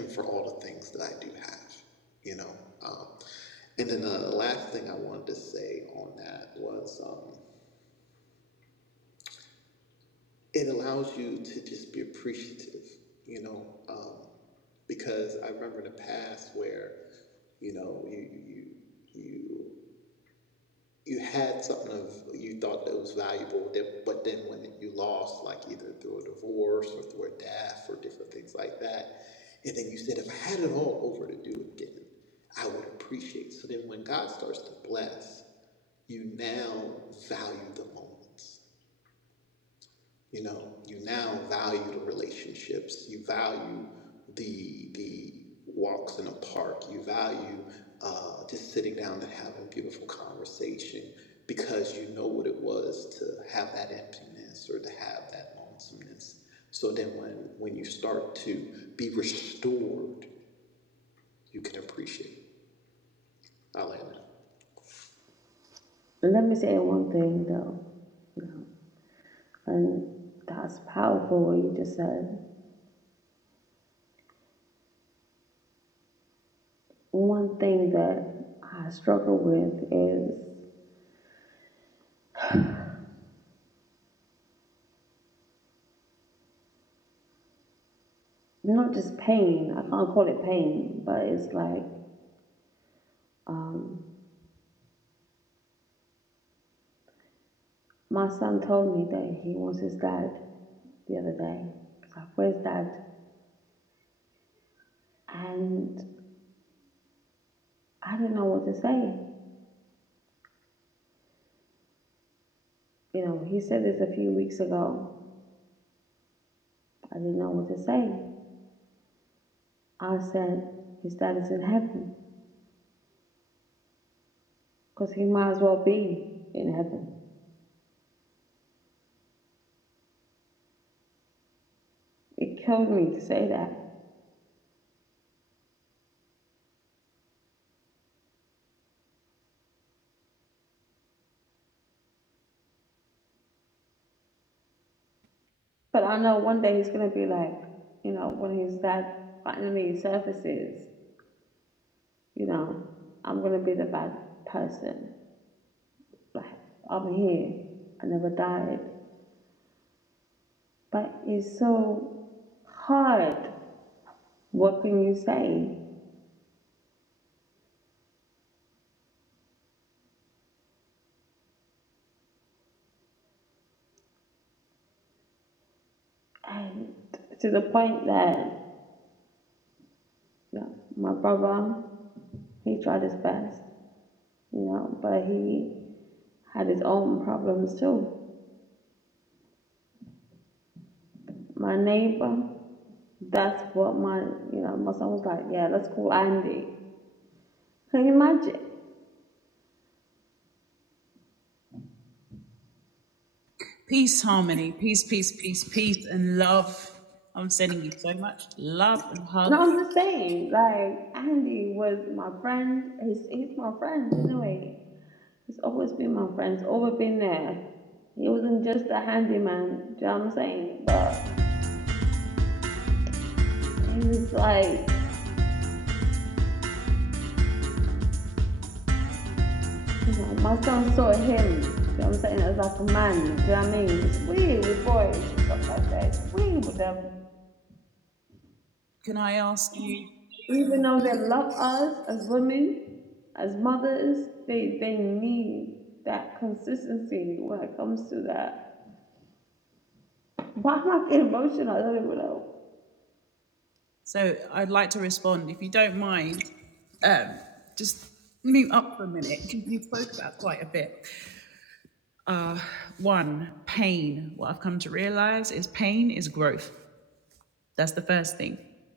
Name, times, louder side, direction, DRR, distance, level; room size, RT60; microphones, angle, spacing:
voice 1, 0.0-1.8 2.2-7.4 9.2-9.5 10.5-13.0 13.3-14.3 14.9-17.2 17.6-18.7 19.1-19.7 21.1-31.9 32.5-35.4 36.1-38.6 40.3-43.9 44.3-60.1 61.5-62.3 63.7-64.2 64.9-65.1, left 2 dB, 55° left, 4 dB, 2.8 m, -35 dB
voice 2, 66.2-67.7 68.4-68.6 69.7-70.0 70.5-72.4 77.1-80.3 82.3-83.0 88.6-91.8 93.5-94.0 98.1-100.4 101.1-101.7 102.2-103.0 105.3-105.9 108.0-109.2 113.1-115.1 117.1-118.3 120.0-120.6 121.0-122.1 125.0-126.2 126.5-127.1 132.4-133.8 145.9-147.5 148.0-149.1 149.4-150.7 152.4-152.8 153.2-154.2 154.5-155.1 156.3-156.5 156.9-157.6 158.0-158.8 160.9-162.1 162.7-163.5 164.5-165.7 176.4-176.9 177.4-178.5 180.5-181.8 182.2-183.5 184.5-185.7 186.5-188.1 191.2-192.5 193.2-196.6 197.9-198.6 201.7-201.9 202.3-202.4 209.4-214.7 215.6-217.6 218.2-221.2 223.8-224.8 230.1-231.7 232.0-237.1 240.5-242.7 243.3-245.7 246.0-248.6 250.4-252.4 259.2-259.5 259.9-260.5, right 1 dB, 20° right, 6 dB, 1.7 m, -27 dB
voice 3, 203.6-206.9 207.3-209.6 239.0-240.6 254.1-256.5 257.0-257.4 257.8-258.0 258.4-261.5 262.3-266.7 267.8-268.6, right 5 dB, 55° right, 15 dB, 0.6 m, -26 dB
sound 1, 220.9-236.8, right 1 dB, 85° right, 1.5 m, -26 dB
29.0 x 29.0 x 4.9 m, 1.4 s
head